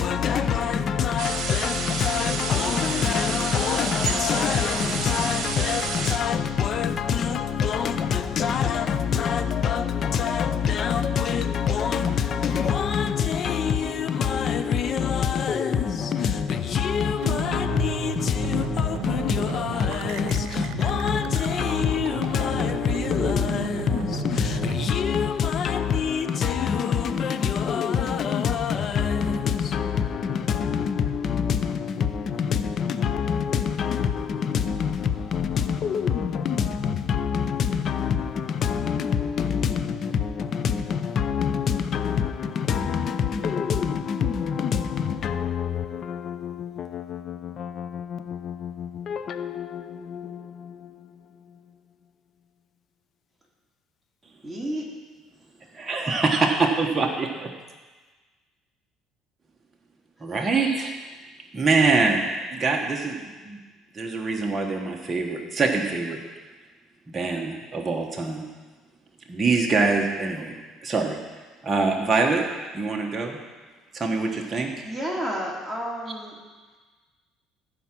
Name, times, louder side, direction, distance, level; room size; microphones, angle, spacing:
voice 1, 0.0-51.8, left 7 dB, 45° left, 0.7 m, -26 dB
sound 1, 1.2-6.2, right 5 dB, 60° right, 1.3 m, -30 dB
sound 2, 17.2-24.9, right 10 dB, 85° right, 0.4 m, -33 dB
voice 2, 54.4-54.9 74.8-76.4, equal, ahead, 2.4 m, -30 dB
voice 3, 55.7-56.5 56.8-57.3 60.2-60.9 61.5-63.2 63.4-63.6 63.9-66.2 67.1-68.5 69.3-70.5 70.8-71.2 71.6-72.4 72.7-73.4 73.9-74.7, right 3 dB, 25° right, 1.2 m, -24 dB
14.5 x 4.8 x 6.0 m
cardioid pair, 105°, 0 cm